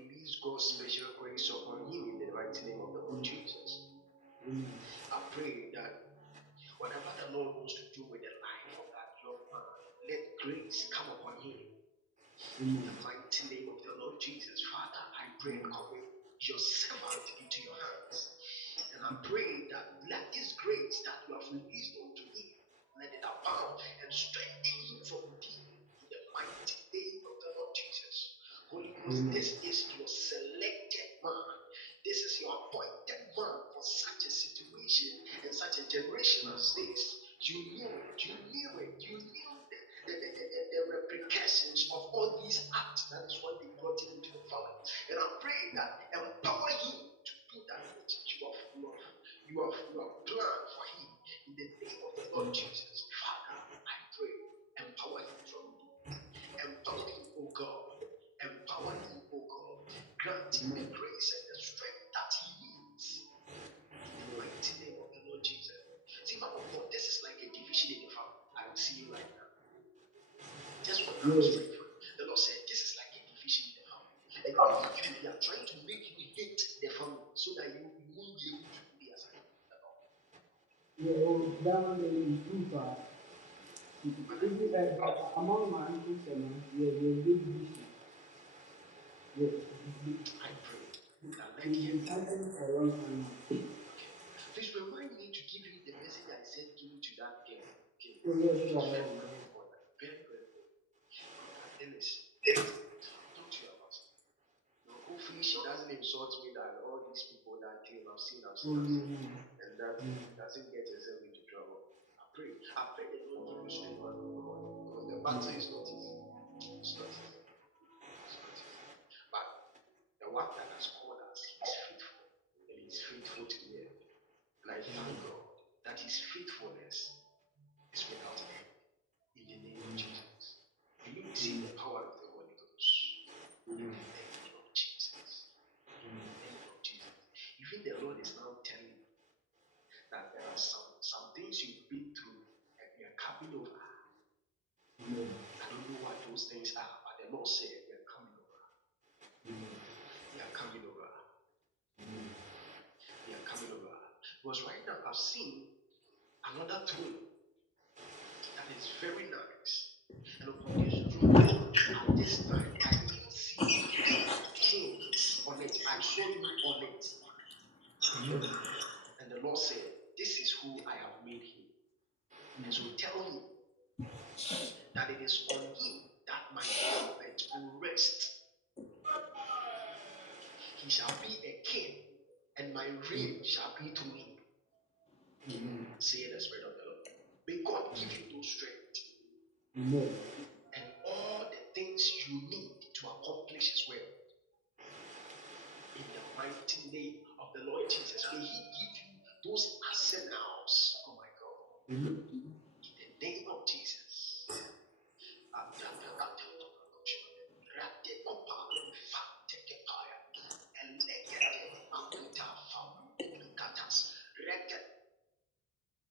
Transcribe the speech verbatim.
Release God's special grace upon you in the mighty name of the Lord Jesus. I pray that whatever the Lord wants to do with the life of that young man, let grace come upon him. In the mighty name of the Lord Jesus, Father, I pray and commit your servant into your hands. And I pray that let this grace that you have released unto him, let it abound and strengthen him from within. In the mighty name of the Lord Jesus. Holy Ghost, this is your selected man. This is your appointed man for such a situation and such a generation as this. You knew it, you knew it, you knew the, the, the, the, the repercussions of all these acts. That is what they brought into the family. And I pray that empower him to do that which you have, you have, you have, you have planned for him in the name of the Lord Jesus. Father, I pray, empower him from me. Empower him, O God. Empower him, O God. Grant him the grace and the strength that he needs. In the mighty name of the Lord Jesus. See, my God, this is like a division in the family. I will see you right now. Just what I was praying for. The Lord said, this is like a division in the family. And they are trying to make you hate the family so that you won't be able to be as a among my Christians, we are a big division. I pray that let him okay. Please remind me to give you the message I said to you to that girl. Okay. Oh, yes, very, very important. Very, very important. Dennis, talk to your pastor. Now, hopefully she doesn't insult me that all these people that came, I've seen, I've seen, mm-hmm. and that mm-hmm. doesn't get herself into trouble. I pray. I pray that Lord give you strength on the Lord. Because the battle is not easy. It's not easy. One that has called us, he is faithful, and he is faithful to the end. And I thank God that his faithfulness is without end. In the name of Jesus. May you receive the power of the Holy Ghost. In the name of Jesus. In the name of Jesus. Even the Lord is now telling you that there are some, some things you've been through and you are coming over. Mm. I don't know what those things are, but the Lord said they are coming over. Mm. They are coming over. Mm. They are coming over. Because right now I've seen another throne that is very nice. And upon this throne, at this time, I didn't see kings on it. I saw you on it. Mm. And the Lord said, this is who I have made him. Mm. And so tell him that it is on him that my government will rest. He shall be a king, and my reign shall be through him. Mm-hmm. Say the Spirit of the Lord. May God give you those strength. Mm-hmm. And all the things you need to accomplish as well. In the mighty name of the Lord Jesus, may he give you those arsenals. Oh my God. Mm-hmm. In the name of Jesus.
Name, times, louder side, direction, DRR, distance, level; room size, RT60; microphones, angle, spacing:
voice 1, 0.0-4.5 4.8-11.7 12.4-12.6 13.0-16.0 16.4-22.5 22.9-25.7 26.1-47.1 47.5-47.8 48.1-56.0 56.3-57.9 58.4-60.7 60.9-63.4 64.0-69.9 70.8-71.3 72.0-74.0 74.3-74.4 75.2-79.3 79.8-79.9 90.4-90.9 91.4-91.9 94.0-94.1 94.4-97.6 98.0-98.1 98.8-99.0 99.5-99.6 100.0-100.4 101.1-102.2 103.1-104.0 104.9-109.0 109.6-109.9 110.4-111.7 112.3-117.4 117.9-118.8 119.1-119.5 120.2-122.1 122.6-123.8 124.6-125.5 125.8-127.1 127.9-128.6 129.4-130.0 130.4-130.5 131.0-132.4 132.8-133.2 134.1-135.4 136.0-136.1 136.4-136.6 136.8-137.0 137.3-138.9 139.9-142.3 142.8-144.0 145.7-148.7 150.1-151.2 153.0-155.7 156.4-157.2 158.6-159.9 160.2-161.3 161.9-163.7 164.0-164.2 164.5-167.1 169.2-169.9 170.2-171.6 172.6-173.4 174.7-176.0 176.3-178.3 180.6-181.9 182.6-184.3 186.0-186.9 187.5-188.8 189.2-189.3 190.7-194.0 195.9-201.6 202.8-204.7 205.2-206.7 207.0-211.4 211.9-213.1 213.6-214.8, right 3 dB, 45° right, 0 dB, 5.3 m, -41 dB
voice 2, 4.4-5.5 6.2-6.4 6.7-7.2 8.5-8.8 9.3-9.9 12.2-13.5 14.1-14.2 15.5-15.7 17.1-17.2 18.7-19.6 22.7-22.8 23.1-23.6 25.6-26.1 26.4-26.7 27.5-27.6 28.7-30.0 36.4-36.5 37.9-38.4 39.1-40.1 41.3-41.4 43.8-43.9 45.7-45.8 47.7-47.9 48.9-49.1 49.4-49.5 51.7-52.7 53.5-53.8 55.3-55.4 56.0-57.0 58.8-59.1 59.8-60.0 60.6-60.9 63.4-64.7 66.2-66.3 66.6-66.8 69.1-69.2 69.6-71.6 72.1-72.2 74.2-75.3 78.6-78.8 79.3-79.4 81.0-94.6 95.9-96.3 97.6-97.7 98.2-99.5 101.2-101.8 102.4-103.7 104.9-105.8 108.6-109.4 110.0-110.3 112.7-112.8 115.3-115.6 117.0-117.3 118.0-119.0 120.5-120.9 121.6-121.7 123.2-123.4 124.9-125.3 127.9-128.6 129.7-130.2 131.0-131.7 133.7-134.5 135.9-136.7 137.0-137.1 137.9-138.3 140.4-140.6 145.0-146.3 149.4-150.7 152.0-152.8 153.1-153.7 156.9-157.1 158.0-159.2 160.7-160.8 162.5-162.9 168.0-169.1 169.7-169.8 172.3-172.9 174.0-174.4 176.7-176.9 179.0-180.9 183.1-183.3 185.4-186.0 187.9-188.2 189.7-190.5 191.1-191.4 194.8-196.6 197.8-198.3 201.9-202.1 204.5-204.7 205.7-206.3 208.7-208.8 210.4-210.6 211.2-212.1, right 1 dB, 25° right, 2 dB, 5.4 m, -39 dB
voice 3, 160.7-162.9 163.6-164.7 165.0-165.5 165.7-166.9 167.5-167.6 168.5-168.8 174.0-174.1 174.4-174.7 176.6-177.1 178.8-178.9 185.5-185.6, left 2 dB, 20° left, 2 dB, 2.7 m, -31 dB
19.5 x 15.0 x 4.3 m, 0.91 s
cardioid pair, 90°, 30 cm